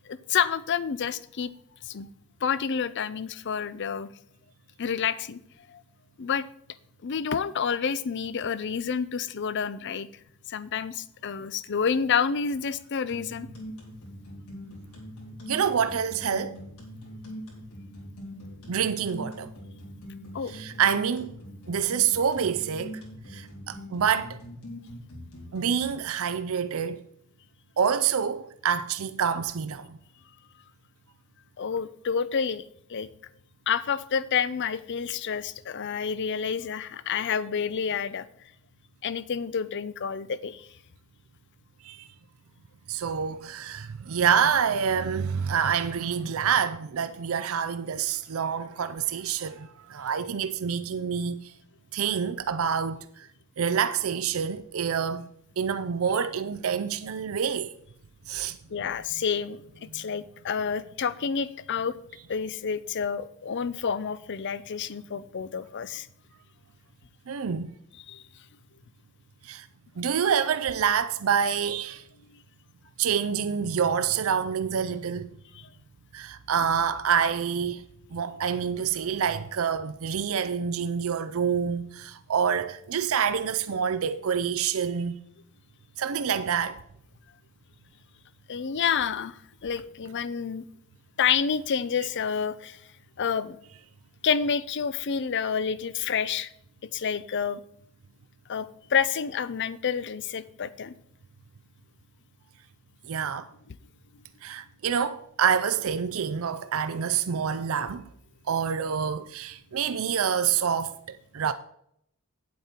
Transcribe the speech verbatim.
Some of them just keep s- particular timings for the relaxing, but we don't always need a reason to slow down, right? Sometimes uh, slowing down is just the reason. You know what else help? Drinking water. Oh, I mean, this is so basic, but being hydrated also actually calms me down. oh, totally. Like half of the time I feel stressed, I realize I I have barely had uh, anything to drink all the day. So, yeah, I am. I'm really glad that we are having this long conversation. Uh, I think it's making me think about relaxation uh, in a more intentional way. Yeah, same. It's like uh, talking it out is its uh, own form of relaxation for both of us. Do you ever relax by changing your surroundings a little? Uh, I wa- I mean to say, like um rearranging your room or just adding a small decoration, something like that. Yeah, like even tiny changes uh, uh, can make you feel a little fresh. It's like uh, uh, pressing a mental reset button. Yeah. You know, I was thinking of adding a small lamp or uh, maybe a soft rug.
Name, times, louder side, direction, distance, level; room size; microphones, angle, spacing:
voice 1, 0.1-1.5 1.9-2.1 2.4-4.1 4.8-5.4 5.7-5.8 6.2-6.5 7.0-10.1 10.5-13.5 20.3-20.5 31.6-32.6 32.9-33.1 33.7-38.3 39.0-40.7 58.7-61.9 62.3-66.1 68.1-68.2 75.5-75.6 88.5-90.6 91.2-92.8 93.2-93.6 94.2-96.5 96.8-97.6 98.5-100.9, left 6 dB, 55° left, 0.5 m, -29 dB
sound 1, 13.1-25.9, equal, 80° left, 4.0 m, -42 dB
voice 2, 15.5-16.5 18.7-19.5 20.5-21.3 21.7-22.9 23.3-24.4 25.5-27.0 27.8-30.0 41.8-42.1 42.9-51.5 51.9-53.3 53.6-55.3 55.6-57.7 58.3-58.6 59.9-60.0 67.3-67.7 69.4-69.7 70.0-72.0 73.0-75.3 76.1-77.8 78.1-85.2 86.0-86.8 103.1-103.5 104.4-108.0 108.5-111.5, right 7 dB, 65° right, 0.5 m, -27 dB
9.1 x 8.3 x 4.4 m
head